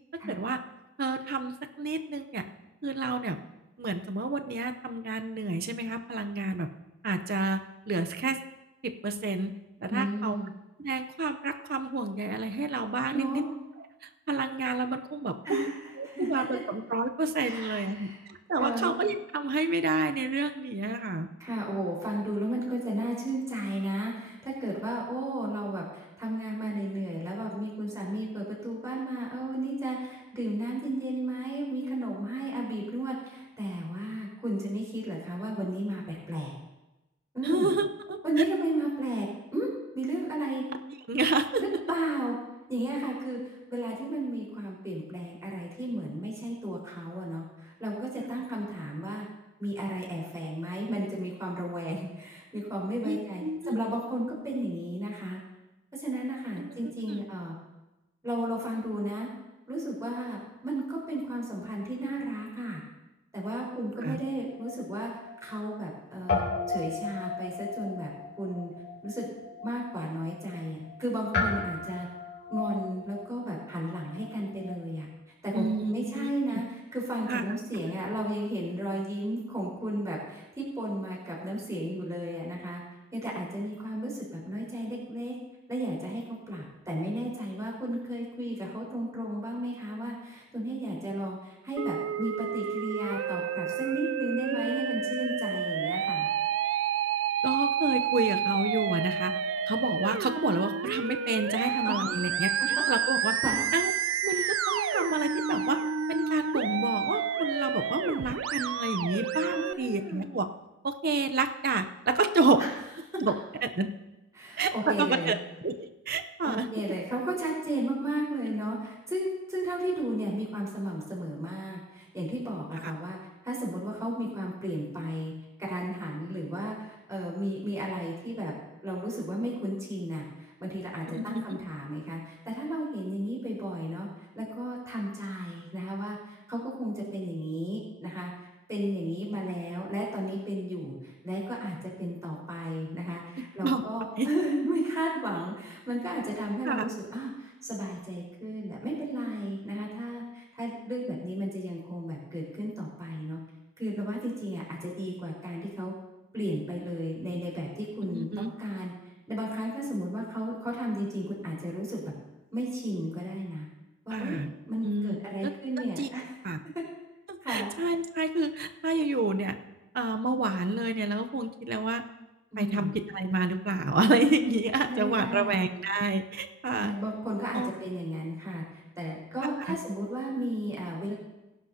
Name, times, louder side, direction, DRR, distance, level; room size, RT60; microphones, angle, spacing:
voice 1, 0.1-0.6 1.0-2.4 2.8-3.4 3.8-6.7 7.0-7.6 7.9-8.4 8.8-9.5 9.8-10.4 10.8-13.4 14.0-15.7 16.0-21.3 37.4-38.4 41.1-41.8 48.2-48.3 53.0-53.8 56.6-56.7 57.1-57.2 64.0-64.2 75.5-76.3 77.3-77.4 97.4-99.3 99.7-103.4 103.7-103.9 104.2-105.8 106.1-110.5 110.8-112.7 113.2-113.9 114.6-115.4 115.6-116.7 122.8-122.9 131.1-131.4 143.6-143.9 144.2-144.3 146.6-146.8 158.1-158.5 164.1-164.5 164.8-165.2 165.4-165.5 166.0-166.1 166.4-166.6 167.3-169.6 169.9-172.0 172.6-176.9 177.5-177.7 179.6-179.8, right 3 dB, 50° right, 9 dB, 0.7 m, -29 dB
voice 2, 9.9-10.5 13.1-13.5 15.4-15.7 16.1-16.6 17.4-18.2 18.6-19.0 21.4-36.5 37.3-37.7 38.2-39.7 39.9-40.6 41.6-42.3 42.7-49.3 49.6-55.4 55.9-57.5 58.2-59.3 59.7-62.8 63.3-65.1 65.4-66.4 66.7-68.1 68.4-68.7 69.0-69.3 69.6-72.1 72.5-75.1 75.4-82.8 83.1-85.3 85.7-96.3 101.6-102.0 102.8-102.9 103.4-103.6 104.3-104.5 109.5-110.2 112.6-112.7 113.1-113.2 114.3-115.4 116.4-123.2 123.4-125.3 125.6-128.5 128.8-134.1 134.3-138.3 138.7-153.4 153.8-155.9 156.3-158.9 159.3-162.1 162.5-163.7 164.0-164.4 164.7-166.3 166.7-166.8 167.4-167.7 172.5-172.9 174.9-175.6 176.7-181.1, right 1 dB, 15° right, -4 dB, 4.4 m, -34 dB
Guitar, 64.2-66.0 66.3-74.9, left 4 dB, 55° left, 2.7 m, -35 dB
Musical instrument, 91.8-109.7, right 8 dB, 90° right, 0.4 m, -30 dB
20.0 x 11.5 x 2.8 m, 1.0 s
head